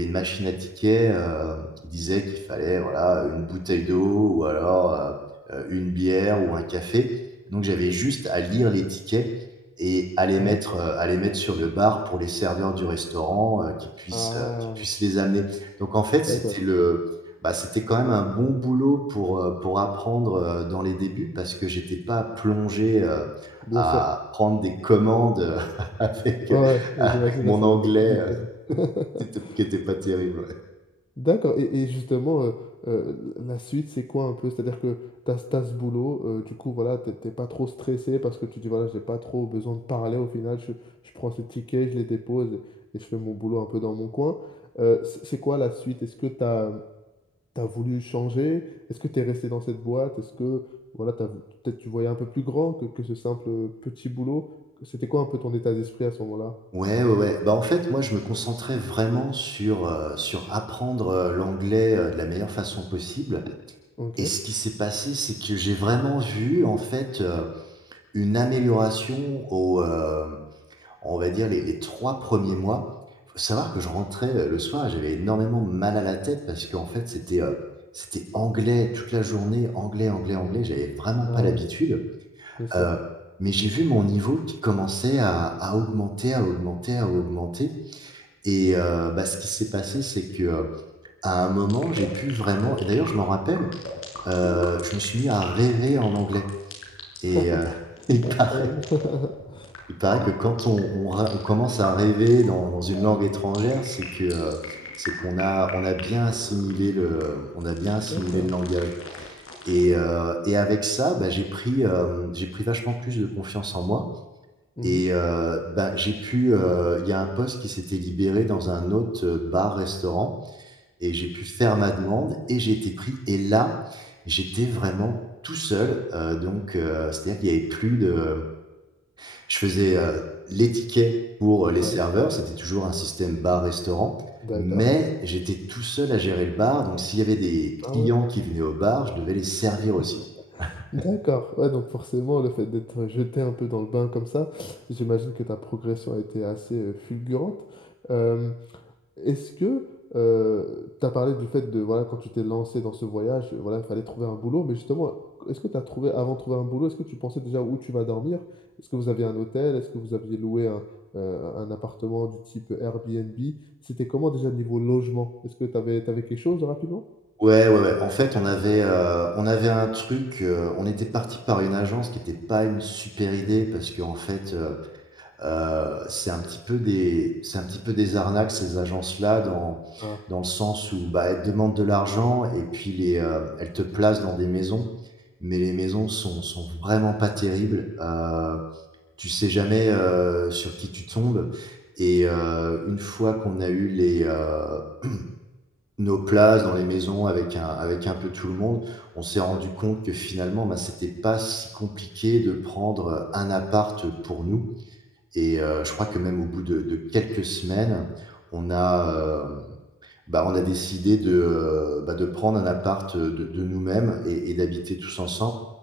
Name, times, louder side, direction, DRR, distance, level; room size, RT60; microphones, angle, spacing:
voice 1, 0.0-5.1 5.5-7.1 7.5-9.3 9.8-17.0 17.4-27.1 27.4-28.3 28.7-28.8 29.6-30.5 56.7-63.4 64.2-67.5 68.1-70.4 70.8-72.8 73.3-77.5 77.9-82.0 82.4-83.0 83.4-90.7 91.2-93.7 94.2-96.5 97.2-97.7 98.1-98.7 99.9-109.4 109.6-114.0 114.8-120.3 121.0-125.2 125.4-128.4 129.2-134.2 134.5-140.2 140.6-140.7 167.4-174.8 175.2-184.9 185.4-188.6 189.2-195.3 196.0-204.6 205.3-209.7 210.3-215.5, right 1 dB, 20° right, 4 dB, 3.1 m, -24 dB
voice 2, 14.1-14.9 16.3-16.5 23.7-24.1 26.5-28.4 28.8-29.6 31.2-42.6 42.9-46.8 47.6-50.6 51.0-54.4 54.8-56.5 64.0-64.3 81.3-81.6 82.6-82.9 97.2-97.6 98.2-99.7 108.1-108.5 114.8-115.0 131.8-132.0 134.4-134.8 137.8-138.3 140.5-148.5 149.2-149.8 150.1-158.4 158.9-160.8 161.1-162.4 162.7-163.5 163.8-165.3 165.6-167.0 180.0-180.2 206.1-206.2, left 1 dB, 20° left, 9 dB, 0.9 m, -27 dB
sound 1, 91.6-110.0, left 2 dB, 70° left, 7.0 m, -37 dB
29.0 x 13.5 x 9.0 m, 1.1 s
head